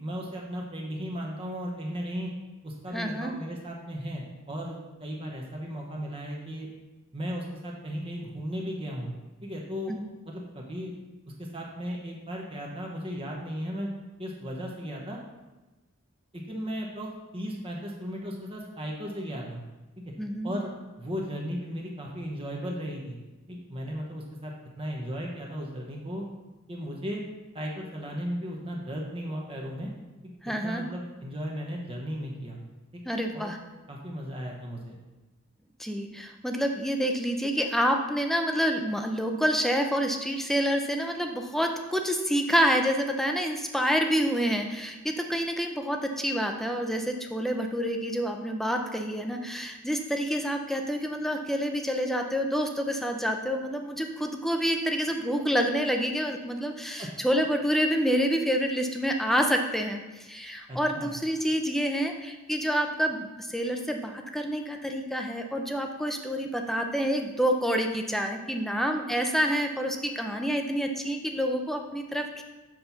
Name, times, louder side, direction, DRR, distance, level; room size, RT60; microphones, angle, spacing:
voice 1, 0.0-2.3 2.6-6.7 7.1-9.1 9.4-9.9 10.3-10.9 11.4-13.9 14.2-15.2 16.3-19.6 20.0-20.1 20.4-20.7 21.0-23.2 23.5-26.2 26.7-27.2 27.5-29.9 30.2-30.3 30.6-32.6 33.3-33.5 33.9-35.0 57.0-57.1 60.7-61.1, equal, 25° right, -1 dB, 1.0 m, -36 dB
voice 2, 2.9-3.3 9.9-10.0 20.2-20.5 30.4-30.8 33.0-33.6 35.8-72.4, equal, ahead, 3 dB, 0.6 m, -28 dB
7.5 x 4.2 x 5.9 m, 1.1 s
head